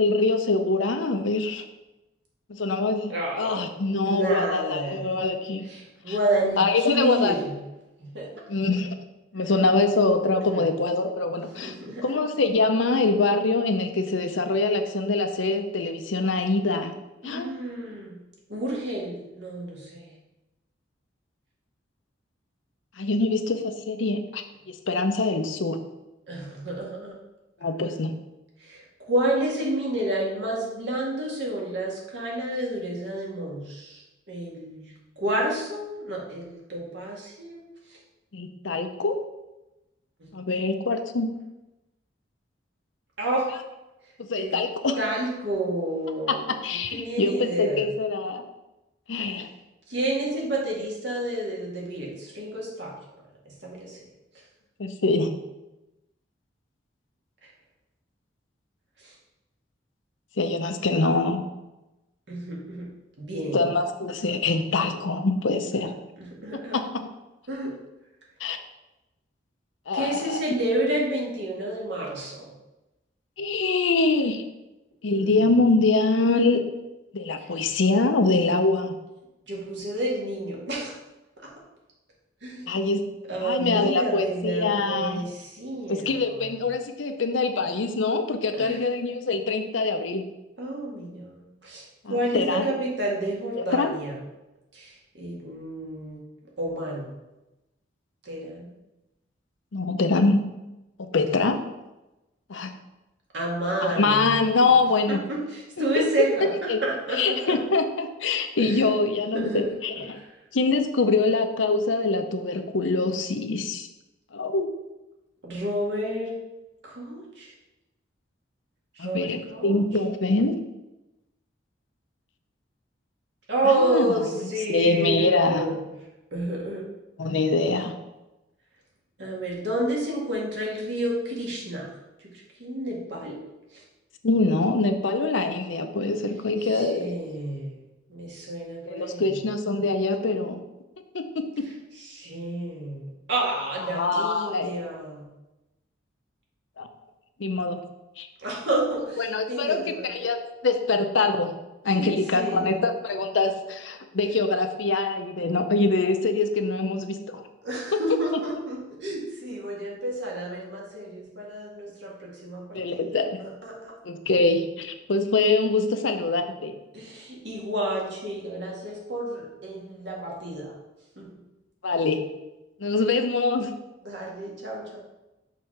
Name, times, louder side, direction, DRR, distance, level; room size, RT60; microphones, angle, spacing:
voice 1, 0.0-1.6 2.5-5.7 6.1-6.2 6.6-7.4 8.5-8.9 9.3-11.7 12.0-16.9 17.2-17.5 23.0-25.8 27.6-28.1 38.3-39.2 40.3-41.3 44.2-45.0 46.3-46.4 46.6-48.4 49.1-49.5 54.8-55.3 60.4-61.4 63.5-65.9 66.7-67.1 68.4-68.6 69.9-70.4 73.4-74.4 75.0-76.7 77.1-79.0 82.7-83.1 83.4-85.2 85.9-90.2 92.0-92.7 93.6-94.0 99.7-100.5 101.0-101.6 102.5-102.7 103.8-105.2 105.9-106.3 106.7-106.8 107.1-110.2 110.5-113.9 114.3-114.8 119.0-120.6 123.6-125.7 127.2-128.0 134.2-137.1 138.9-140.6 141.1-141.6 143.8-144.7 146.8-146.9 147.4-147.8 148.2-148.3 149.2-151.5 151.8-157.4 162.7-163.4 164.0-166.8 171.8-172.2 172.8-173.7, left 3 dB, 85° left, 8 dB, 0.6 m, -24 dB
voice 2, 3.1-3.6 4.1-5.1 5.7-7.5 8.0-8.3 10.5-10.6 11.6-12.2 17.2-18.2 18.5-20.1 26.3-27.2 28.6-28.8 29.1-34.0 34.3-34.9 35.2-37.6 40.2-40.3 43.2-43.5 44.4-44.5 45.0-46.4 46.9-47.8 49.9-52.9 53.6-54.0 59.0-59.1 62.3-62.9 63.2-63.6 66.4-66.7 67.5-67.7 69.9-72.5 75.1-75.4 79.5-80.9 82.4-82.7 83.3-86.5 88.6-88.8 90.6-91.8 92.1-94.2 94.7-96.2 96.6-97.1 98.3-98.7 101.3-101.4 103.3-104.3 105.3-107.2 107.5-107.6 108.6-108.9 109.3-109.6 110.1-110.3 115.4-116.3 116.8-117.5 119.0-119.8 123.5-125.8 126.3-126.8 129.2-131.9 132.2-132.3 132.6-133.4 136.6-137.8 138.1-139.4 142.1-145.2 148.4-150.1 151.9-152.1 152.3-152.8 157.6-163.0 163.4-163.9 166.9-170.7 171.2-171.4 174.0-175.0, right 1 dB, 70° right, -3 dB, 2.0 m, -30 dB
6.2 x 3.8 x 5.6 m, 0.99 s
head